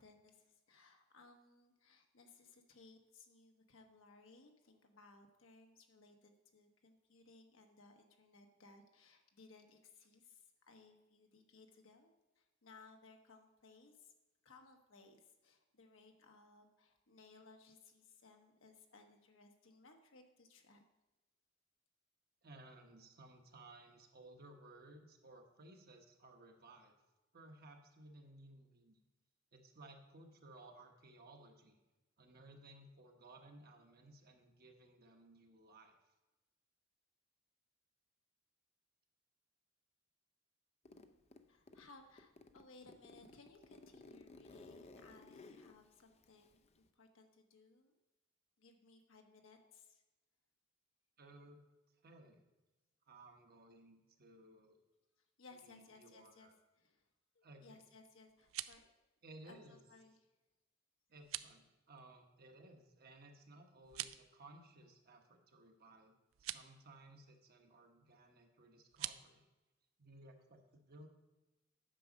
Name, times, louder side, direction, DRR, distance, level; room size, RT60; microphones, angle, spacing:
voice 1, 0.0-14.1 14.4-20.8 41.5-47.9 48.6-50.0 55.2-56.5 56.8-57.1 57.3-58.8 59.5-60.3, left 3 dB, 80° left, 4 dB, 1.1 m, -62 dB
voice 2, 22.4-26.9 27.3-29.0 29.5-31.8 32.2-35.9 51.2-51.6 52.0-52.4 53.1-54.8 55.5-56.5 57.4-57.8 59.2-59.9 61.1-69.5 70.0-71.1, right 2 dB, 50° right, 3 dB, 1.1 m, -59 dB
Zipper (clothing), 40.8-41.9 42.2-46.9, left 3 dB, 30° left, 0.5 m, -58 dB
sound 1, 58.3-58.9 61.2-61.6 63.8-64.3 66.3-66.7 68.9-69.2, right 14 dB, 80° right, 0.4 m, -44 dB
9.0 x 6.3 x 5.2 m, 1.1 s
head